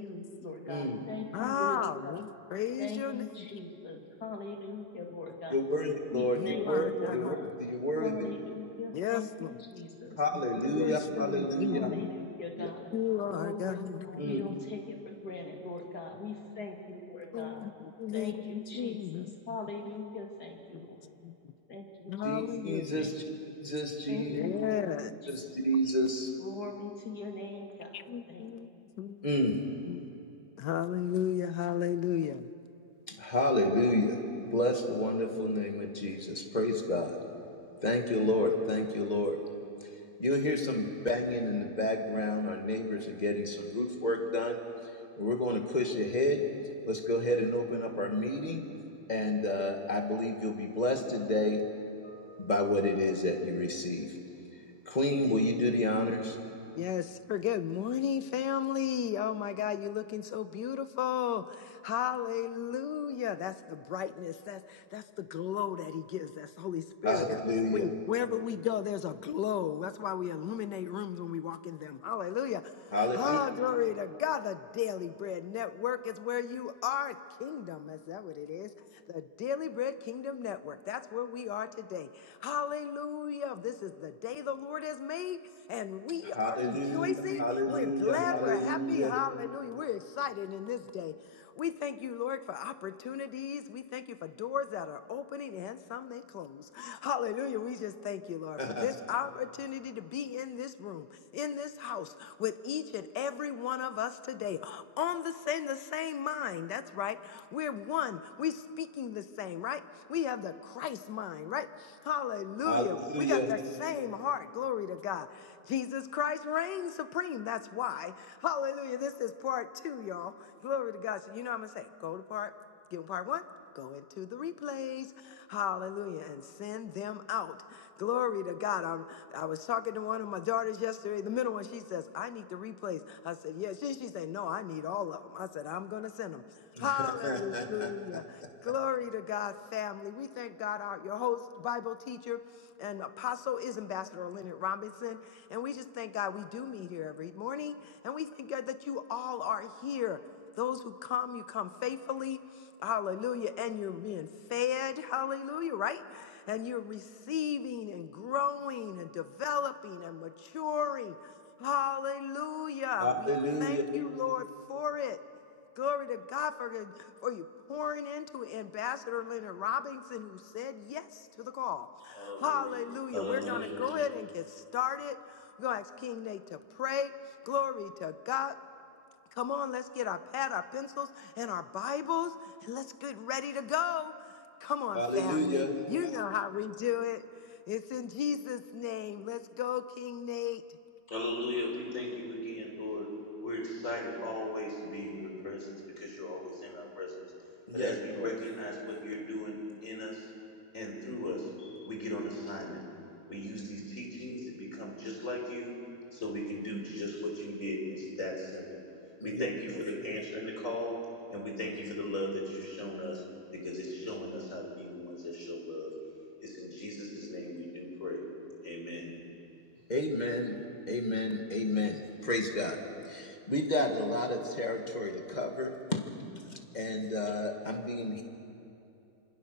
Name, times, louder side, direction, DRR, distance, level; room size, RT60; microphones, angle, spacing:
voice 1, 0.0-2.2 2.8-5.6 6.1-7.6 8.0-10.2 10.7-12.9 13.3-17.7 18.1-21.0 21.7-22.5 22.9-23.1 24.1-25.4 26.4-28.4, left 3 dB, 65° left, 2 dB, 3.1 m, -41 dB
voice 2, 0.7-1.0 5.5-8.3 10.2-11.8 12.6-12.7 14.2-14.4 22.2-23.2 23.6-24.4 25.3-26.3 29.2-29.6 33.1-34.2 34.5-37.2 37.8-39.4 39.8-46.4 46.8-48.6 49.1-51.6 52.0-54.2 54.5-56.4 67.0-67.9 72.9-73.4 86.3-89.2 98.6-98.9 112.6-113.5 136.7-137.9 163.0-163.8 184.9-185.7 197.7-198.3 209.2-209.5 209.7-209.8 219.9-220.6 220.9-222.8 223.0-226.0 226.5-228.2, left 1 dB, 25° left, 3 dB, 2.1 m, -30 dB
voice 3, 1.3-3.3 6.3-7.4 8.9-9.6 10.6-12.1 12.9-14.6 17.3-17.7 18.0-19.3 22.1-23.1 24.3-25.1 27.9-28.7 29.0-29.3 29.9-30.2 30.6-32.5 55.1-55.2 56.7-67.4 67.7-72.7 73.1-78.7 79.1-85.4 85.7-101.1 101.3-109.8 110.1-122.5 122.9-123.5 123.7-136.4 136.8-138.2 138.6-142.4 142.8-150.2 150.6-161.2 161.6-163.3 163.6-165.2 165.8-177.2 177.5-178.6 179.4-184.1 184.6-187.2 187.7-190.6, left 10 dB, 85° left, 13 dB, 1.4 m, -35 dB
voice 4, 172.1-172.8 173.1-173.9 191.1-197.2 197.7-200.3 200.7-202.8 203.3-205.8 206.1-208.8 209.2-213.2 213.5-216.0 216.4-218.3 218.6-219.1, left 1 dB, 50° left, 1 dB, 4.5 m, -38 dB
26.5 x 26.0 x 6.6 m, 2.7 s
omnidirectional pair, 1.8 m